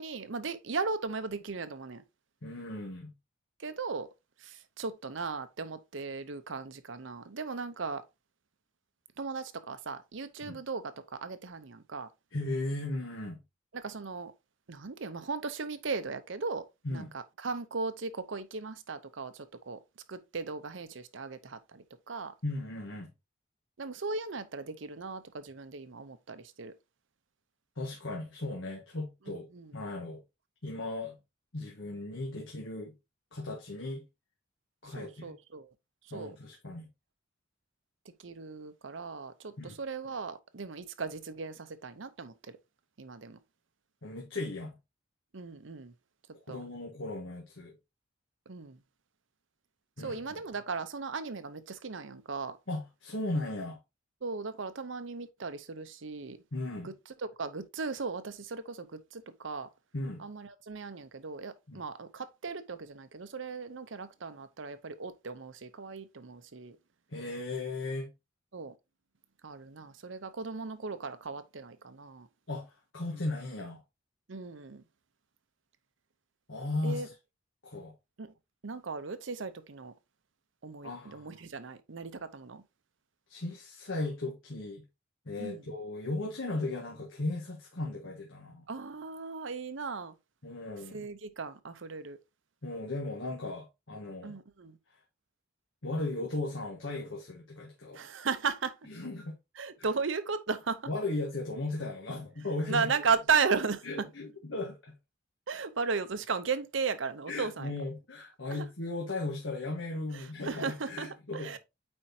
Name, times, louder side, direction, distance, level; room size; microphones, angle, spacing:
voice 1, 0.0-2.0 3.6-4.1 4.4-8.0 9.2-12.1 13.7-14.3 14.7-19.8 20.1-22.3 23.8-26.7 29.3-29.7 35.0-35.7 36.1-36.4 38.2-42.3 43.0-43.4 45.3-45.9 46.5-46.6 48.5-48.8 50.0-52.6 54.2-56.4 56.8-56.9 57.2-59.7 60.2-66.8 68.5-68.7 69.4-72.3 74.3-74.8 76.8-77.1 78.2-78.3 78.6-79.9 80.6-82.6 85.4-85.6 88.7-90.1 90.9-92.2 94.2-94.8 97.9-98.8 99.6-100.9 102.7-103.8 105.5-107.7 108.5-108.6 110.1-111.6, right 4 dB, 70° right, 0.7 m, -36 dB
voice 2, 2.4-3.1 10.4-10.6 12.3-13.4 16.8-17.1 22.4-23.1 27.8-29.5 29.7-30.2 30.6-31.2 31.5-32.9 33.3-34.0 34.8-35.3 36.1-36.9 39.6-39.8 44.0-44.8 46.5-47.7 50.0-50.2 52.7-53.8 56.5-56.9 59.9-60.2 61.7-61.8 67.1-68.1 72.5-73.8 76.5-77.1 77.6-77.9 80.8-81.3 83.3-84.8 85.2-88.6 90.4-91.1 92.6-94.4 95.8-98.0 98.9-99.3 99.8-99.9 100.9-102.9 103.8-104.8 107.3-111.6, left 2 dB, 75° left, 1.6 m, -36 dB
8.8 x 4.4 x 2.8 m
head